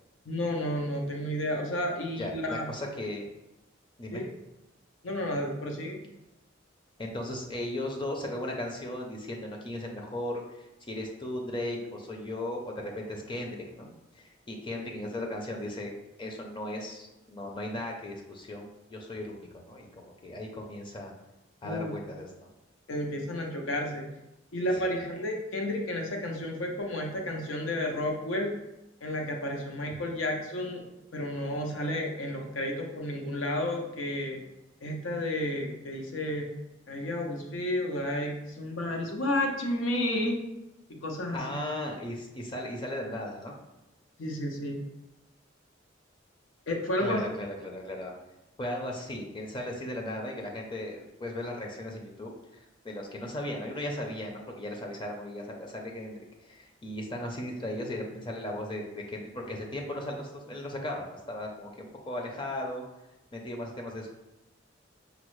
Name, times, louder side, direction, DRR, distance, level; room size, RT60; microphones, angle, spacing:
voice 1, 0.3-2.7 4.1-4.3 5.0-6.0 21.6-22.0 22.9-24.0 24.5-28.6 29.0-30.8 31.1-34.4 34.8-36.5 36.9-40.4 40.9-41.6 44.2-44.8 46.7-47.2, left 1 dB, 85° left, 2 dB, 0.6 m, -31 dB
voice 2, 2.2-3.2 4.0-4.2 7.0-15.9 16.2-21.1 21.6-22.5 24.7-25.0 41.3-43.5 47.0-48.1 48.6-52.3 52.8-62.8 63.3-64.1, left 1 dB, 25° left, 1 dB, 0.5 m, -37 dB
5.0 x 2.1 x 3.0 m, 0.94 s
head